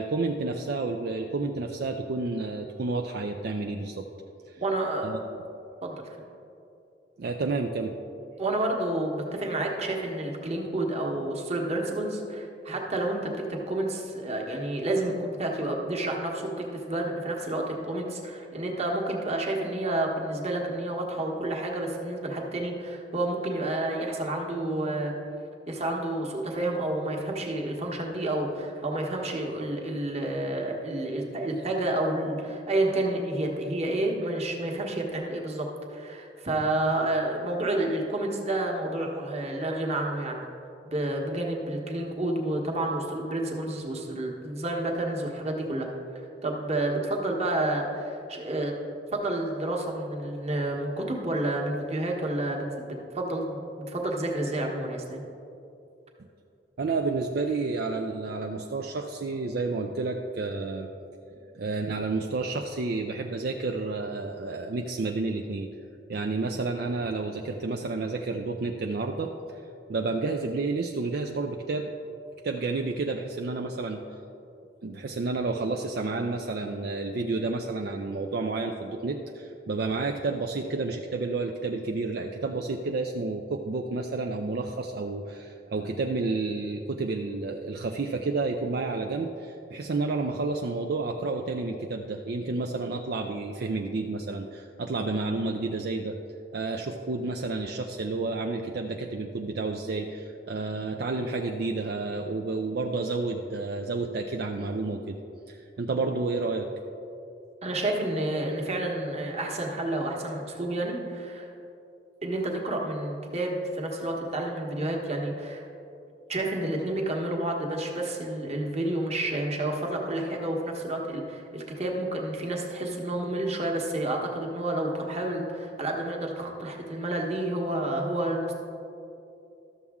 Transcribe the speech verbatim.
الكومنت نفسها والكومنت نفسها تكون تكون واضحه هي بتعمل ايه بالظبط. وانا اتفضل. آه تمام كمل. وانا برضو بتفق معاك، شايف ان الكلين كود او السوليد برنسبلز حتى لو انت بتكتب كومنتس يعني لازم الكود بتاعك يبقى بتشرح نفسه وبتكتب في نفس الوقت الكومنتس، ان انت ممكن تبقى شايف ان هي بالنسبه لك ان هي واضحه وكل حاجه، بس بالنسبه لحد تاني هو ممكن يبقى يحصل عنده يحصل عنده سوء تفاهم او ما يفهمش الفانكشن دي او او ما يفهمش ال ال الحاجه او ايا كان هي هي ايه، مش ما يفهمش هي بتعمل ايه بالظبط. فموضوع الكومنتس ده موضوع لا غنى عنه يعني بجانب الكلين كود وطبعا والسوليد برنسبلز والديزاين باترنز والحاجات دي كلها. طب بتفضل بقى بتفضل الدراسه من من كتب ولا من فيديوهات ولا بتفضل بتفضل تذاكر ازاي عموما يا اسلام؟ انا بالنسبه لي على على المستوى الشخصي زي ما قلت لك ان على المستوى الشخصي بحب اذاكر ميكس ما بين الاثنين. يعني مثلا انا لو ذاكرت مثلا اذاكر دوت نت النهارده ببقى مجهز بلاي ليست ومجهز برضه كتاب كتاب جانبي كده، بحيث ان انا مثلا بحيث ان انا لو خلصت سمعان مثلا الفيديو ده مثلا عن موضوع معين في الدوت نت ببقى معايا كتاب بسيط كده، مش الكتاب اللي هو الكتاب الكبير، لا كتاب بسيط كده اسمه كوك بوك مثلا او ملخص او او كتاب من الكتب الخفيفه كده يكون معايا على جنب، بحيث ان انا لما اخلص الموضوع اقراه تاني من الكتاب ده، يمكن مثلا اطلع بفهم جديد، مثلا اطلع بمعلومه جديده زي ده، اشوف كود مثلا الشخص اللي هو عامل الكتاب ده كاتب الكود بتاعه ازاي، اتعلم حاجه جديده، وبرضه ازود ازود تاكيد على المعلومه وكده. انت برضه ايه رايك؟ انا شايف ان ان فعلا احسن حل او احسن اسلوب يعني ان انت تقرا من كتاب في نفس الوقت تتعلم من فيديوهات. يعني شايف ان الاثنين بيكملوا بعض، بس بس الفيديو مش مش هيوفر لك كل حاجه، وفي نفس الوقت الكتاب ممكن في ناس تحس ان هو ممل شويه، بس اعتقد ان هو لو حاول على قد ما يقدر يتخطى حته الملل دي هو هو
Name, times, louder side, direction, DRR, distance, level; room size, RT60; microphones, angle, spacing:
voice 1, 0.0-4.1 4.5-4.6 5.0-5.2 7.2-8.0 56.8-60.9 61.5-65.7 66.1-69.6 69.9-71.9 72.4-74.0 74.8-96.2 96.5-105.2 105.5-106.7, right 3 dB, 60° right, 3 dB, 0.4 m, -30 dB
voice 2, 4.6-5.2 5.8-6.1 8.4-25.1 25.7-40.4 40.9-45.9 46.4-48.7 49.1-52.9 53.1-53.6 53.9-55.2 107.6-111.5 112.2-115.6 116.3-128.5, right 1 dB, 35° right, 0 dB, 1.2 m, -30 dB
12.5 x 7.1 x 3.6 m, 2.7 s
head